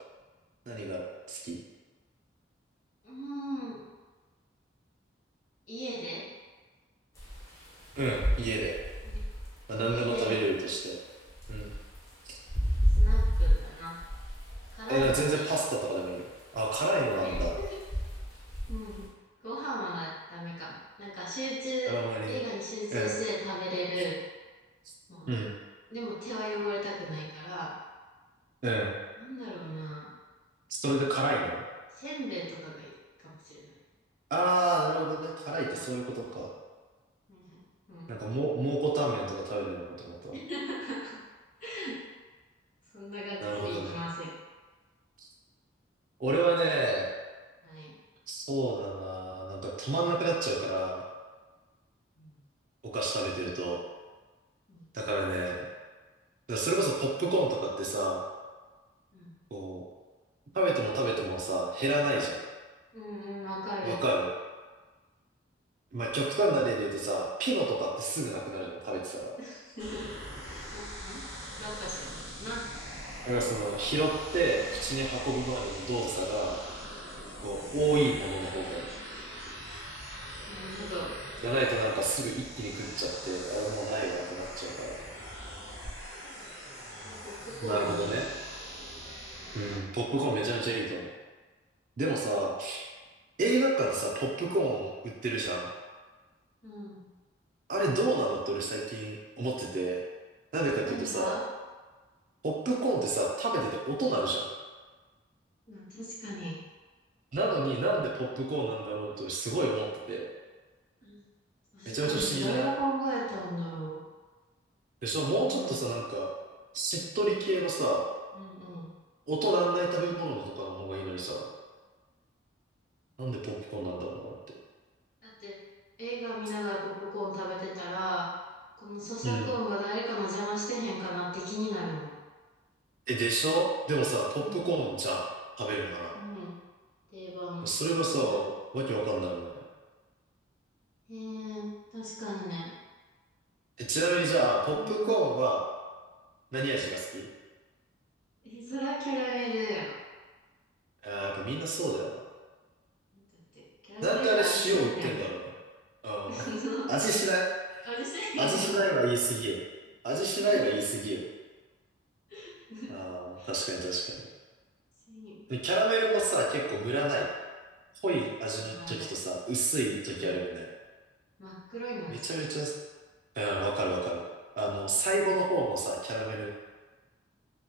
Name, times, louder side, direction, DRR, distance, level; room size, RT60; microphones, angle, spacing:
voice 1, 0.7-1.0 1.3-1.6 8.0-8.8 9.7-11.0 11.5-11.7 12.3-12.4 14.9-16.2 16.5-17.6 21.9-22.4 22.9-23.2 25.3-25.6 28.6-29.0 30.8-31.6 34.3-36.5 38.1-40.3 43.4-44.0 46.2-47.1 48.3-51.0 52.9-53.8 54.9-55.7 56.5-58.2 59.5-59.8 60.5-62.4 63.8-64.3 65.9-69.3 73.2-76.6 77.4-78.9 81.4-85.0 87.6-88.3 89.5-91.1 92.0-92.9 93.4-95.7 97.7-100.0 100.5-101.4 102.4-104.5 107.3-110.3 111.9-112.7 115.0-116.3 116.7-118.0 119.3-121.4 123.2-124.4 129.2-129.5 133.1-135.3 135.6-136.2 137.6-139.6 143.8-145.6 146.5-147.3 151.0-152.1 154.0-155.4 156.0-156.5 156.9-157.9 158.4-159.6 160.0-161.2 162.9-164.0 165.5-167.3 168.0-170.7 172.1-172.7 173.4-174.2 174.6-176.5, right 2 dB, 45° right, -2 dB, 0.4 m, -30 dB
voice 2, 3.0-3.8 5.7-6.2 9.0-9.2 9.7-10.4 12.9-14.0 14.7-15.6 17.2-17.6 18.7-19.1 19.4-21.9 22.3-24.1 25.1-25.3 25.9-27.7 29.2-30.1 31.9-32.9 33.2-33.7 35.7-35.9 36.3-36.5 37.3-37.6 37.9-38.2 40.3-41.2 41.6-42.0 42.9-44.3 47.6-47.9 52.2-52.4 54.7-54.9 59.1-59.3 62.9-64.0 69.4-70.1 70.4-71.2 71.6-72.6 80.5-81.2 87.0-88.4 96.6-97.1 100.8-101.4 105.7-106.6 111.0-111.2 111.7-114.0 115.4-115.8 118.3-118.9 125.2-125.5 126.0-128.3 128.8-132.1 134.4-134.7 136.1-136.6 137.1-137.7 138.1-138.4 141.1-142.7 144.7-145.2 148.4-149.9 153.1-155.2 156.3-156.9 157.8-158.9 160.4-160.7 162.3-163.0 163.4-163.5 165.1-165.4 168.6-169.1 170.1-170.4 171.4-172.3, equal, 45° left, -7 dB, 0.8 m, -37 dB
sound 1, 7.2-7.4 7.9-9.9 11.3-12.0 12.5-13.6 14.0-15.3 17.3-19.1, equal, 20° left, 0.4 m, -29 dB
sound 2, 69.8-89.8, equal, 80° left, 0.8 m, -42 dB
2.2 x 2.1 x 2.8 m, 1.3 s
head